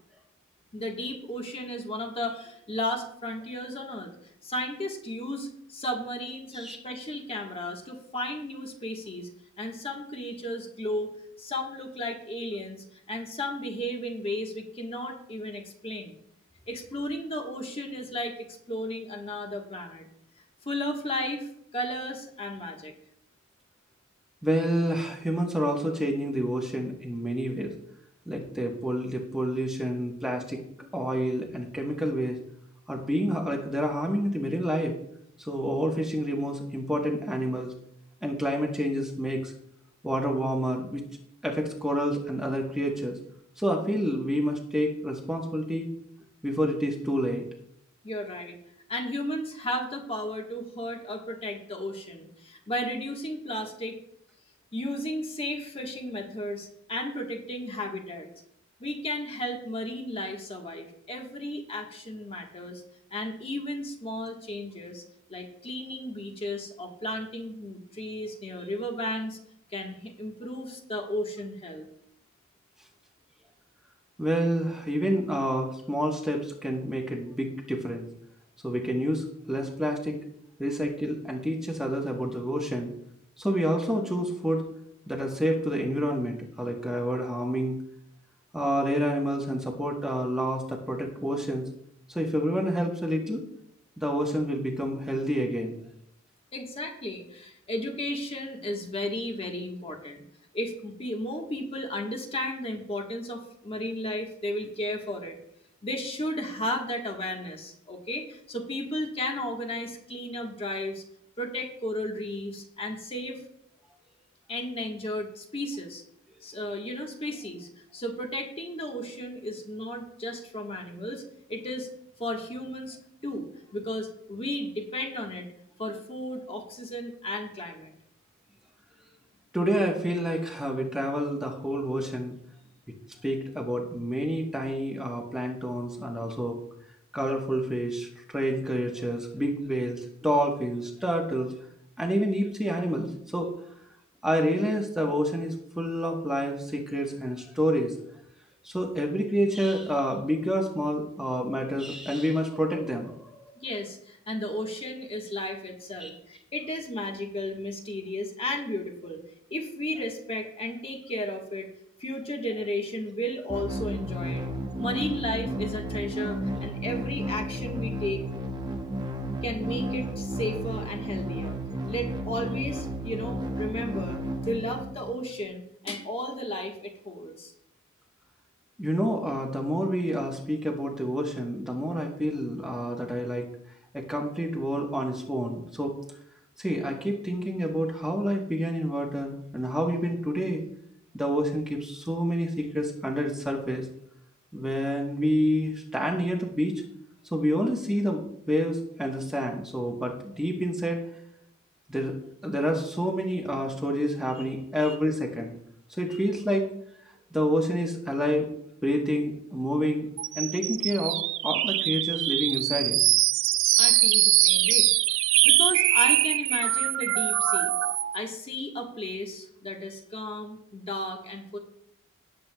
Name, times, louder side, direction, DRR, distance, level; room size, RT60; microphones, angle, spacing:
voice 1, 0.7-4.1 4.4-9.3 9.6-11.1 11.4-16.2 16.7-20.1 20.6-22.9 48.0-48.6 48.9-54.0 54.7-58.3 58.8-62.8 63.1-65.0 65.3-69.4 69.7-71.9 96.5-100.2 100.5-105.4 105.8-111.0 111.4-113.4 114.5-116.0 116.4-121.2 121.5-121.9 122.2-123.0 123.2-125.5 125.8-127.9 153.6-159.2 159.5-161.7 162.0-164.4 164.8-168.2 169.4-171.6 171.8-174.2 174.5-177.5 204.4-204.5 204.8-205.0 206.1-206.2 213.8-217.7 218.1-221.6, left 1 dB, 30° left, 2 dB, 1.3 m, -34 dB
voice 2, 24.4-27.7 28.3-30.6 30.9-32.4 32.9-34.9 35.4-37.7 38.2-39.5 40.0-41.0 41.4-43.2 43.6-45.9 46.4-47.4 74.2-78.1 78.6-80.2 80.6-82.9 83.4-84.7 85.1-87.8 88.5-91.7 92.1-93.4 94.0-95.7 129.5-132.3 133.1-136.6 137.1-141.5 142.0-143.5 144.2-147.9 148.6-153.4 156.0-156.1 178.8-183.5 183.9-185.9 186.6-190.6 191.1-193.9 194.5-196.8 197.3-198.2 198.5-201.0 201.9-202.1 202.4-205.5 206.0-206.7 207.3-208.5 208.8-210.1 210.3-213.0, equal, 5° right, 0 dB, 1.0 m, -28 dB
sound 1, 163.5-175.4, equal, 20° right, 0.7 m, -33 dB
sound 2, 210.2-218.2, right 16 dB, 65° right, 0.3 m, -22 dB
18.0 x 7.6 x 2.2 m, 0.73 s
head